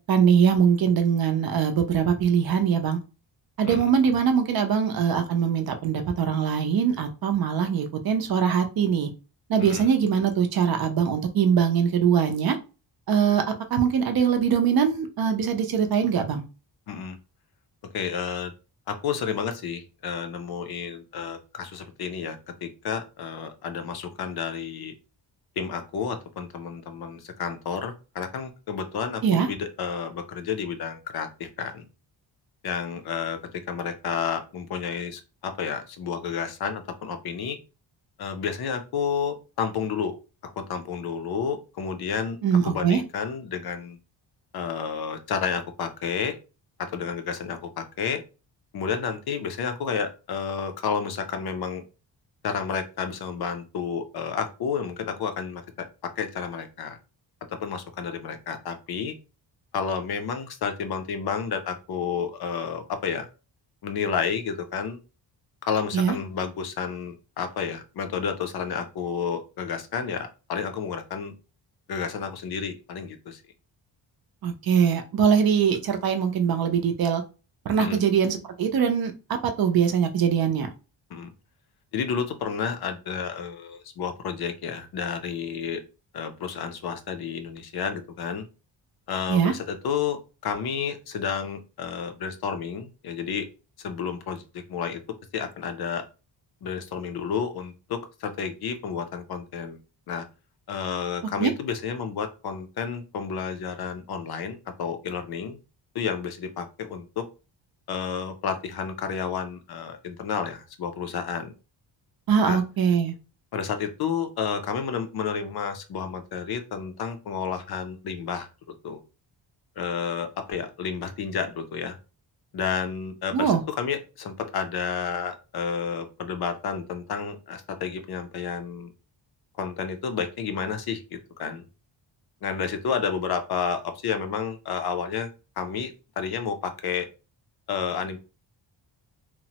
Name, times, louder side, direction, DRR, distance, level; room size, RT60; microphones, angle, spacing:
voice 1, 0.1-3.0 3.6-9.1 9.5-12.6 13.1-16.4 29.2-29.5 42.4-43.0 65.9-66.1 74.4-77.2 77.7-80.7 89.3-89.5 101.4-101.5 112.3-113.1 123.3-123.6, right 7 dB, 55° right, 6 dB, 0.5 m, -22 dB
voice 2, 9.6-9.9 16.9-17.2 17.9-18.5 18.9-24.9 25.6-31.8 32.6-33.4 33.7-37.6 38.2-40.2 40.4-42.4 42.6-44.0 44.5-46.4 46.8-48.2 48.7-51.8 52.4-57.0 57.6-59.1 59.7-63.3 63.8-65.0 65.6-71.3 71.9-73.4 77.8-78.0 81.1-81.3 81.9-85.8 86.1-88.4 89.1-90.2 90.4-93.5 93.8-94.4 94.7-95.0 95.3-96.0 96.6-99.8 100.1-100.3 100.7-105.6 105.9-107.2 107.9-111.5 112.4-112.6 113.5-118.5 118.8-119.0 119.8-122.0 122.5-128.9 129.6-131.7 132.4-135.3 135.6-137.1 137.7-138.2, left 6 dB, 55° left, 8 dB, 0.5 m, -31 dB
2.9 x 2.1 x 2.8 m, 0.31 s
wide cardioid pair, 175°, 46 cm